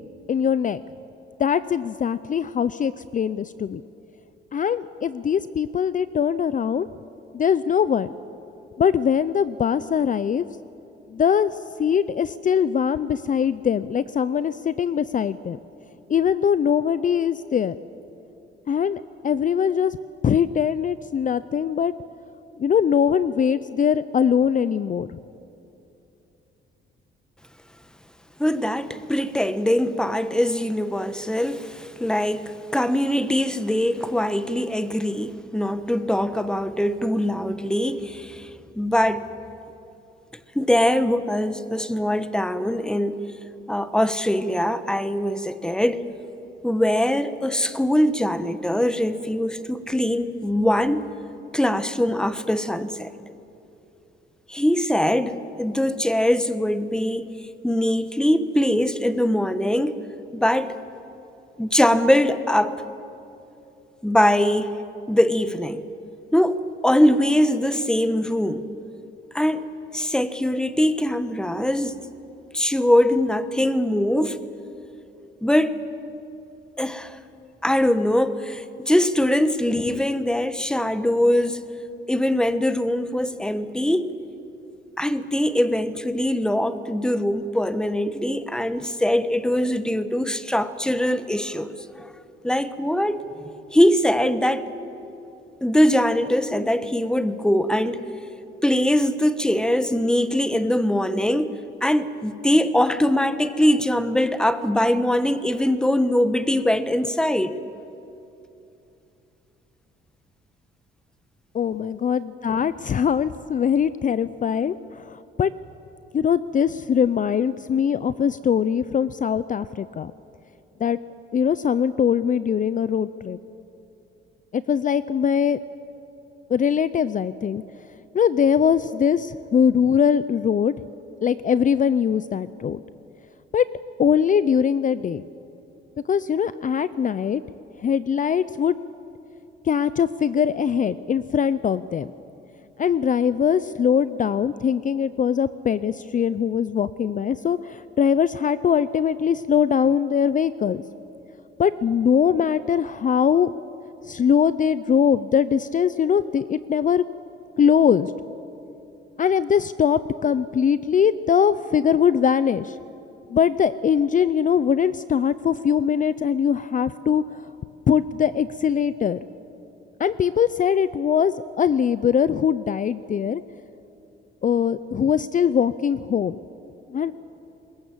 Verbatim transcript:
in your neck. That's exactly how she explained this to me. And if these people they turned around, there's no one. But when the bus arrives, the seat is still warm beside them, like someone is sitting beside them, even though nobody is there. And everyone just pretend it's nothing, but you know, no one waits there alone anymore. Well, that pretending part is universal. Like communities, they quietly agree not to talk about it too loudly. But there was a small town in uh, Australia I visited where a school janitor refused to clean one classroom after sunset. He said the chairs would be neatly placed in the morning but jumbled up by the evening. No, always the same room. And security cameras showed nothing move, but I don't know, just students leaving their shadows even when the room was empty. And they eventually locked the room permanently and said it was due to structural issues. Like what? He said that the janitor said that he would go and place the chairs neatly in the morning and they automatically jumbled up by morning even though nobody went inside. Oh my god, that sounds very terrifying. But you know, this reminds me of a story from South Africa that you know someone told me during a road trip. It was like my relatives, I think. You know, there was this rural road, like everyone used that road, but only during the day. Because you know, at night, headlights would catch a figure ahead in front of them, and drivers slowed down thinking it was a pedestrian who was walking by. So, drivers had to ultimately slow down their vehicles. But no matter how slow they drove, the distance, you know, the- it never closed. And if they stopped completely, the figure would vanish. But the engine, you know, wouldn't start for few minutes, and you have to put the accelerator. And people said it was a laborer who died there, uh, who was still walking home. And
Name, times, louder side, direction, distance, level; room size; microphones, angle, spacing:
voice 1, 0.3-0.8 1.4-3.8 4.5-6.9 7.3-8.1 8.8-10.4 11.1-11.5 11.8-15.6 16.1-17.7 18.7-20.0 20.2-21.9 22.6-25.1 111.5-115.5 116.1-120.1 120.8-121.0 121.3-123.4 124.5-125.6 126.5-127.6 128.1-130.7 131.2-132.8 133.5-133.6 134.0-135.2 136.1-137.4 137.8-138.8 139.6-142.1 142.8-150.8 151.6-153.5 154.1-157.0 157.6-158.1 159.2-162.8 163.3-167.2 167.9-169.2 170.0-173.4 174.4-176.3 176.9-177.1, left 8 dB, 40° left, 0.6 m, -21 dB
voice 2, 28.4-38.5 38.8-39.3 40.5-43.2 43.7-46.1 46.6-51.1 51.5-53.1 54.5-57.3 57.6-60.0 60.3-60.8 61.6-62.7 64.0-64.7 65.1-65.8 66.3-68.6 69.3-69.6 69.9-72.0 72.5-74.4 75.4-75.8 76.8-77.2 77.6-81.6 82.1-84.1 85.0-92.1 92.4-93.2 93.7-94.7 95.6-98.0 98.6-101.5 101.8-107.5, left 1 dB, 5° left, 1.2 m, -22 dB
26.0 x 21.5 x 7.4 m
cardioid pair, 90°, 20 cm